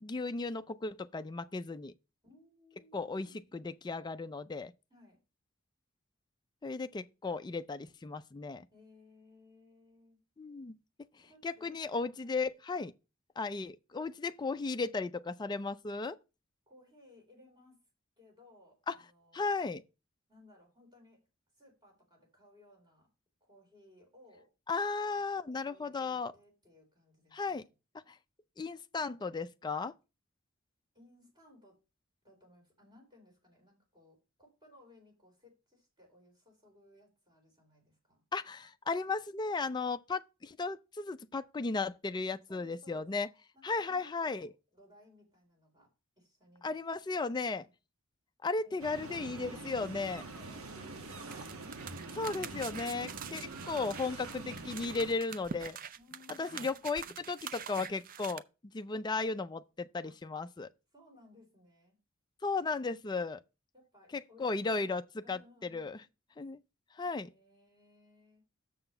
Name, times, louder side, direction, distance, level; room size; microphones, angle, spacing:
voice 1, 0.0-1.9 2.9-4.7 6.6-8.7 10.4-10.7 11.4-12.9 13.4-16.2 18.9-19.0 19.3-19.8 24.7-26.3 27.3-27.6 28.1-28.2 28.6-29.9 38.3-43.3 43.6-44.5 46.6-47.7 48.4-50.3 52.1-55.8 56.4-58.4 58.7-60.7 62.4-63.4 64.1-66.0 66.4-66.6 66.9-67.3, left 3 dB, 20° left, 0.4 m, -35 dB
voice 2, 2.2-3.4 4.9-5.2 8.7-10.2 11.3-11.8 12.2-12.3 16.7-17.8 18.2-19.5 20.3-21.2 21.5-23.1 23.4-24.5 25.2-27.6 30.9-31.8 32.2-38.2 42.5-43.1 43.5-45.9 46.2-46.7 47.6-47.7 48.5-49.0 50.3-51.5 56.0-56.8 60.0-60.1 60.9-62.0 63.7-64.9 65.2-66.1 67.0-68.4, left 1 dB, 20° right, 4.0 m, -61 dB
sound 1, 48.8-55.1, right 3 dB, 85° right, 1.1 m, -45 dB
sound 2, 51.3-58.4, right 7 dB, 40° right, 0.4 m, -45 dB
6.9 x 5.9 x 5.4 m
head